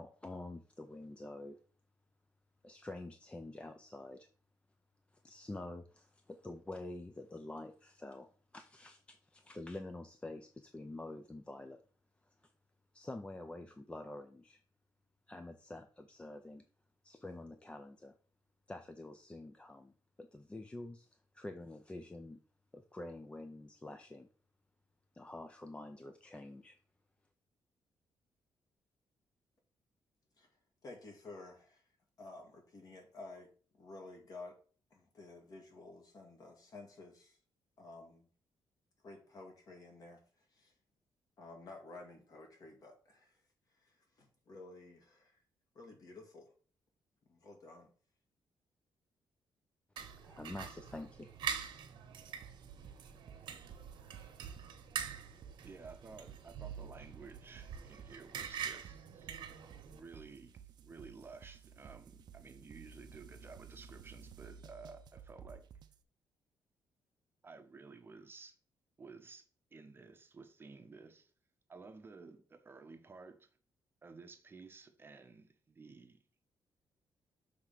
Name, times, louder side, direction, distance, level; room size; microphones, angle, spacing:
voice 1, 0.0-1.6 2.6-4.3 5.1-11.8 12.4-12.5 12.9-14.6 15.3-16.6 17.0-18.1 18.7-21.1 21.3-22.4 22.7-24.3 25.1-26.8 50.2-51.3, left 2 dB, 15° left, 0.5 m, -47 dB
voice 2, 30.8-31.8 32.2-34.6 34.9-37.4 37.8-38.3 39.0-40.2 40.5-40.7 41.4-43.3 43.8-45.4 45.7-46.5 47.3-47.9, left 2 dB, 50° left, 2.2 m, -52 dB
sound 1, 50.0-60.0, right 8 dB, 90° right, 1.2 m, -45 dB
sound 2, 52.4-66.0, right 7 dB, 65° right, 0.7 m, -55 dB
voice 3, 55.6-59.3 59.9-65.7 67.4-68.6 69.0-71.3 71.7-73.5 74.0-76.2, right 4 dB, 30° right, 0.8 m, -54 dB
6.6 x 3.5 x 5.8 m
cardioid pair, 125°, 8 cm